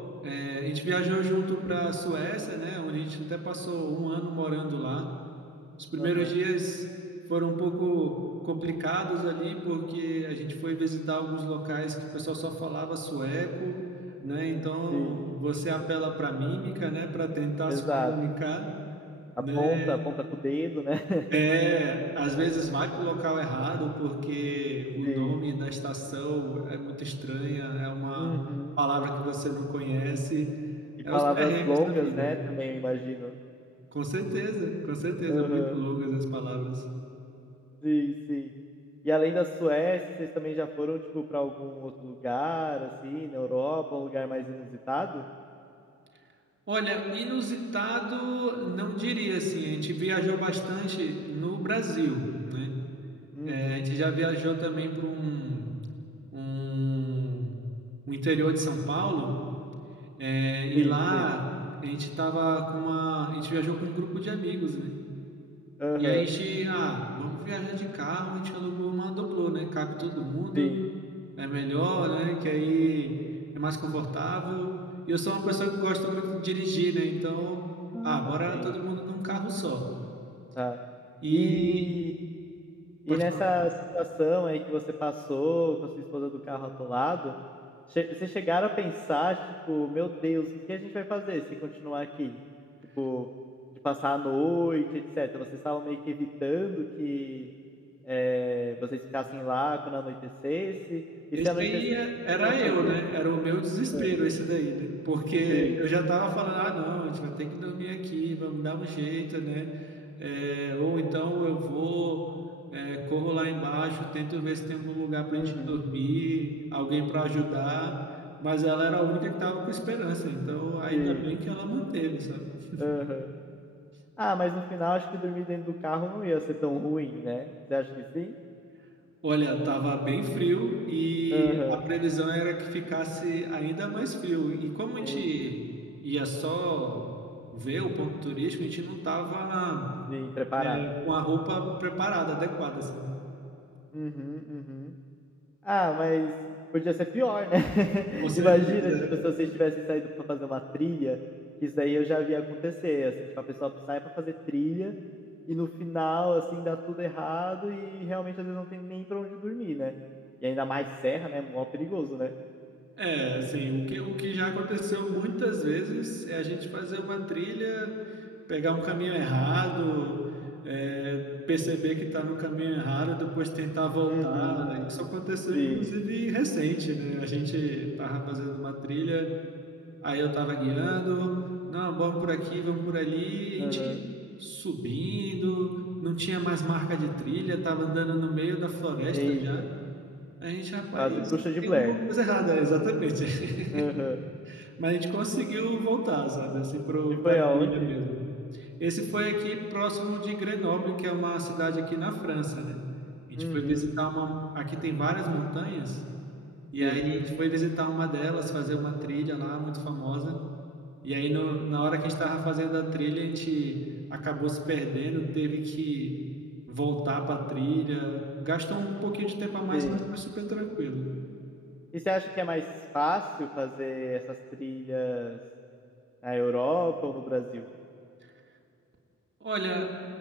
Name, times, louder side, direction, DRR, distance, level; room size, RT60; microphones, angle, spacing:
voice 1, 0.2-5.0 5.9-6.8 7.3-8.1 8.4-13.8 14.2-18.7 19.4-20.1 21.3-28.4 28.8-30.5 31.0-32.3 33.9-36.8 46.7-52.7 53.5-55.7 56.3-57.6 58.1-59.3 60.2-61.4 61.8-64.9 65.9-70.7 71.4-73.1 73.5-74.7 75.1-77.6 78.0-79.8 81.2-81.8 83.1-83.4 101.3-109.8 110.2-112.2 112.7-117.9 118.4-122.8 129.2-135.6 136.0-137.1 137.5-139.9 140.6-143.1 148.2-149.2 163.0-167.9 168.5-170.2 170.6-179.3 180.0-181.3 181.7-184.0 184.4-185.7 186.0-189.6 190.4-191.3 191.6-193.8 194.5-198.2 198.6-202.8 203.3-206.0 206.7-210.3 211.0-213.8 214.1-216.2 216.7-221.1 229.4-229.9, right 2 dB, 40° right, 0 dB, 3.2 m, -29 dB
voice 2, 6.0-6.3 14.2-15.2 17.7-18.3 19.4-21.4 25.0-25.4 28.1-28.8 31.1-33.3 35.3-35.8 37.8-38.5 39.0-45.2 53.3-53.8 60.7-61.3 65.8-66.3 70.5-70.8 77.9-78.7 80.5-80.8 81.3-82.1 83.1-87.3 87.9-92.4 93.0-93.3 93.8-97.5 98.0-100.1 100.4-101.0 101.4-101.8 102.3-102.9 103.9-104.1 105.5-105.8 115.3-115.8 120.9-121.2 122.8-123.3 124.2-128.3 131.3-131.8 135.0-135.3 140.1-140.8 143.9-144.9 145.6-146.3 146.7-148.9 149.2-151.2 151.6-153.1 153.5-154.9 155.5-159.9 160.4-162.3 174.1-174.8 175.5-175.9 183.6-184.0 189.1-189.6 191.0-192.0 193.7-194.2 197.2-197.9 203.4-203.8 206.8-207.0 219.7-220.0 221.9-222.6 222.9-224.2 224.6-225.4 226.2-227.7, left 1 dB, 5° left, 5 dB, 1.3 m, -30 dB
29.5 x 18.5 x 9.1 m, 2.7 s
wide cardioid pair, 95°, 31 cm